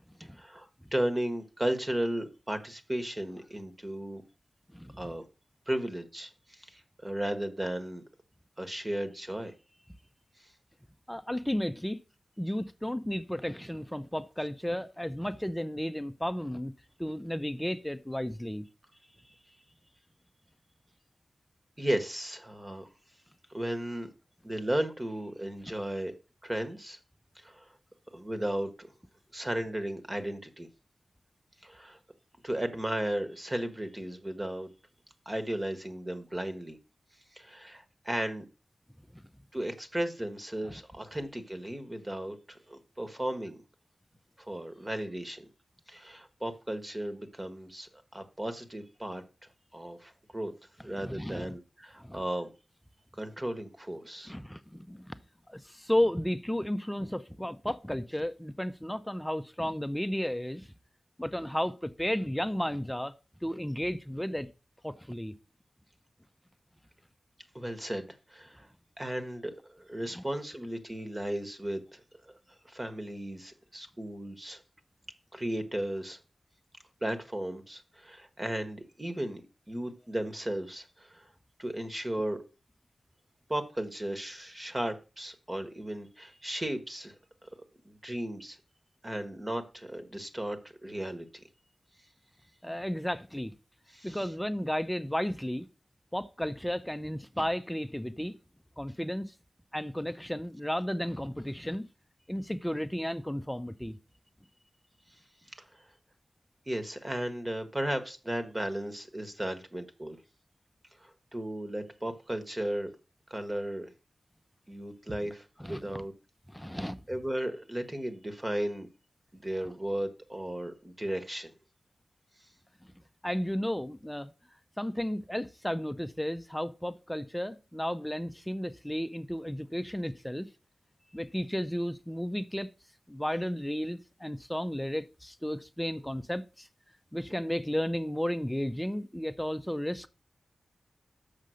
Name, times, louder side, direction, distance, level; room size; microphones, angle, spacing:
voice 1, 0.3-4.2 5.0-5.2 5.7-8.0 8.6-9.5 21.8-22.9 23.5-24.1 24.4-26.1 26.4-27.0 27.3-27.7 28.1-28.9 29.3-30.7 31.6-32.0 32.4-34.7 35.2-36.8 37.3-38.4 39.5-43.6 44.4-45.5 45.9-49.2 49.7-50.5 50.8-52.5 53.1-54.3 67.5-68.7 69.0-72.0 72.3-72.4 72.6-74.6 75.3-76.2 77.0-79.4 79.7-81.2 81.6-82.4 83.5-87.1 87.4-87.5 87.8-88.6 89.0-91.4 93.9-94.2 106.7-110.2 111.0-112.9 113.3-113.9 114.7-116.1 117.1-118.9 119.3-121.5, right 1 dB, 25° right, 1.3 m, -35 dB
voice 2, 11.1-12.0 12.4-16.7 17.0-18.6 39.1-39.2 40.6-40.8 51.0-51.6 52.0-52.2 54.3-55.2 55.5-60.7 61.2-63.1 63.4-64.5 64.8-65.3 70.1-70.2 92.6-93.5 94.0-95.7 96.1-98.3 98.8-99.3 99.7-101.9 102.3-104.0 115.6-115.8 116.5-117.0 123.2-124.3 124.8-130.5 131.1-132.7 133.1-136.7 137.1-140.1, equal, 5° left, 0.6 m, -33 dB
6.7 x 5.2 x 6.3 m
wide cardioid pair, 65°, 0 cm